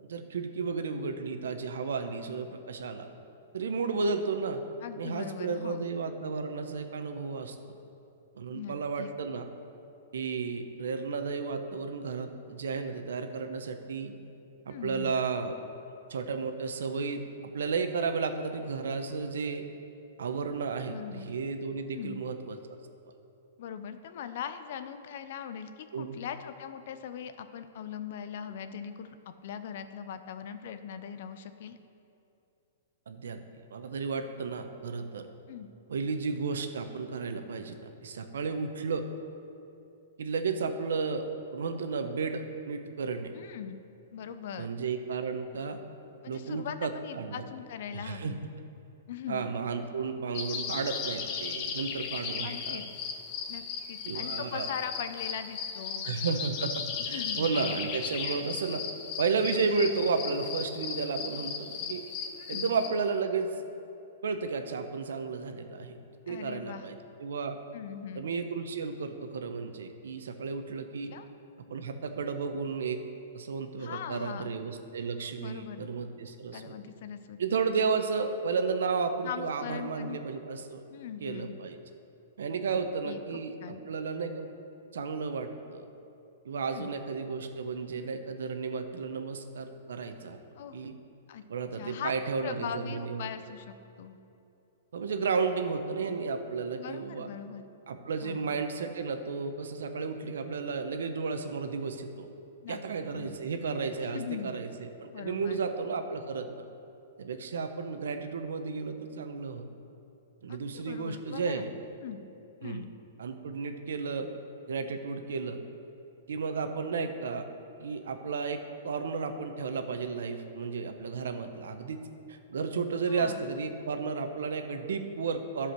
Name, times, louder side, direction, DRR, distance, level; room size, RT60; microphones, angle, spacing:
voice 1, 0.0-3.1 3.5-4.6 5.0-7.6 8.3-9.5 10.1-14.2 14.7-15.5 16.1-19.6 20.2-22.8 25.9-26.1 33.1-33.4 33.7-35.3 35.9-39.1 40.2-41.3 41.5-43.3 44.6-45.8 46.3-47.4 47.9-48.3 49.3-52.8 54.0-54.7 56.0-58.8 59.2-62.0 62.5-63.5 64.2-66.0 66.3-67.6 68.2-71.1 71.7-73.0 73.3-76.7 77.4-80.8 81.2-81.8 82.4-84.5 84.9-85.8 86.4-90.4 90.7-90.9 91.5-93.3 94.9-97.3 97.9-102.3 102.7-106.5 107.2-109.7 110.4-111.7 112.6-112.8 113.2-114.3 114.7-115.6 116.3-117.5 117.8-122.0 122.3-125.7, right 5 dB, 85° right, 7 dB, 0.8 m, -33 dB
voice 2, 4.8-5.8 8.5-9.1 14.7-15.2 20.9-21.3 21.9-22.2 23.6-31.8 35.5-35.7 43.3-43.8 44.1-44.7 46.2-48.4 49.1-49.5 49.8-49.9 52.4-52.8 53.5-56.1 57.1-57.6 62.3-62.8 66.3-66.9 67.7-68.3 71.1-71.3 73.8-74.6 75.3-75.9 76.5-77.6 79.2-80.2 80.9-81.5 82.7-83.8 86.6-86.9 90.5-90.8 91.3-91.4 91.8-92.1 92.4-94.2 96.8-97.6 98.2-98.5 102.6-102.8 103.1-103.4 103.9-104.6 105.1-105.6 110.5-111.7 112.0-112.3 112.6-112.9 123.1-123.4, left 8 dB, 60° left, 10 dB, 0.6 m, -41 dB
sound 1, 50.3-62.9, left 6 dB, 40° left, 0.9 m, -36 dB
11.5 x 4.9 x 6.2 m, 2.8 s
hypercardioid pair, 150°, 0 cm